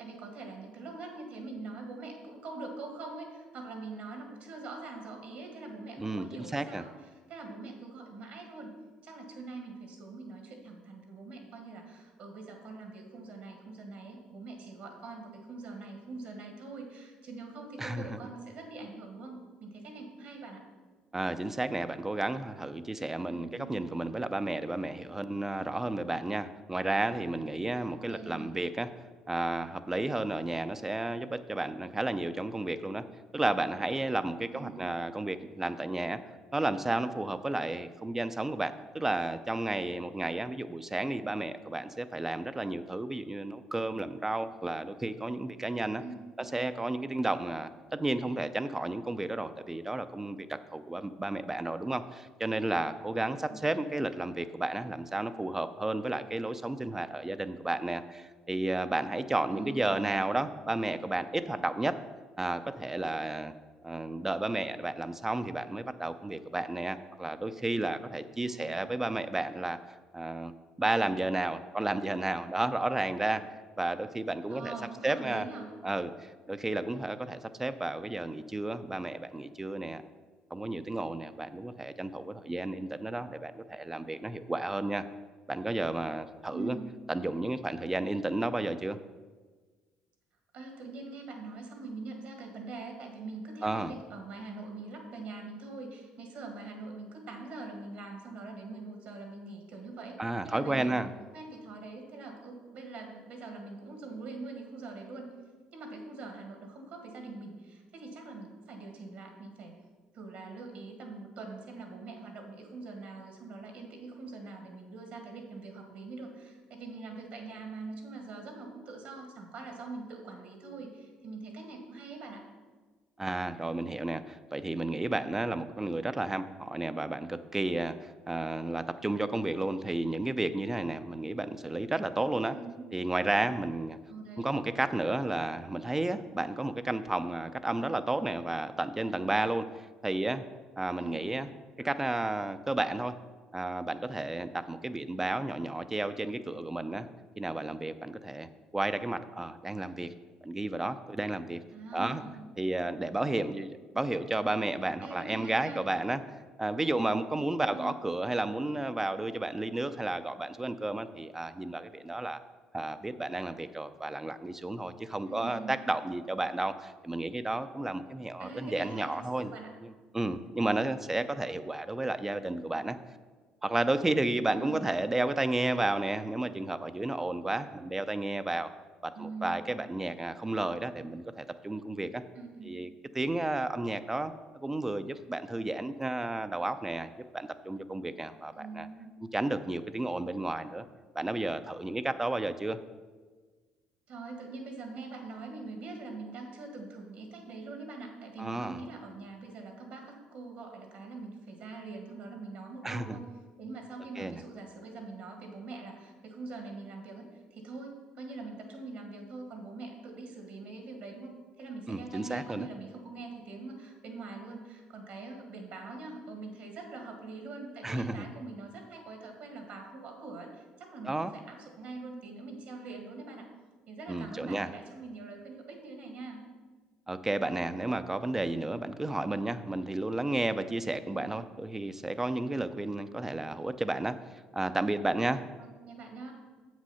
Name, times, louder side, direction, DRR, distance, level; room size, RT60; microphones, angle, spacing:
voice 1, 0.0-6.9 7.3-8.7 9.0-20.6 23.3-23.8 27.9-28.5 34.5-34.9 46.0-46.1 46.4-46.5 53.1-53.6 59.5-60.3 68.4-68.7 74.5-75.7 86.5-86.9 90.5-105.3 105.7-109.7 110.1-122.4 132.5-132.9 134.1-134.6 141.0-141.4 151.7-152.5 155.0-155.8 157.7-157.9 165.3-165.9 168.4-169.7 174.6-174.8 179.1-179.7 182.3-182.7 188.6-189.1 194.1-203.3 203.6-223.5 223.9-226.4 231.1-231.3 235.6-236.3, right 3 dB, 70° right, 3 dB, 1.7 m, -43 dB
voice 2, 6.0-6.8 17.8-18.1 21.1-28.9 29.3-33.0 33.3-36.2 36.5-46.0 46.4-61.9 62.4-63.5 63.8-69.8 70.1-70.5 70.8-73.4 73.8-74.7 75.0-75.4 75.8-80.0 80.5-85.0 85.5-86.8 87.1-89.0 93.6-93.9 100.2-101.1 123.2-132.5 132.9-134.0 134.4-139.7 140.0-140.4 140.8-141.5 141.8-143.2 143.5-147.1 147.4-150.1 150.4-151.6 151.9-152.2 152.6-156.2 156.6-162.4 162.7-169.5 169.8-173.0 173.6-178.7 179.0-182.2 182.6-188.9 189.3-190.8 191.1-192.8 198.4-198.8 202.8-203.2 204.2-204.4 211.9-212.7 217.8-218.3 221.0-221.3 224.1-224.7 227.1-234.1 234.5-235.4, right 2 dB, 15° right, 11 dB, 0.5 m, -32 dB
7.4 x 6.2 x 5.7 m, 1.4 s
cardioid pair, 90°, 3 cm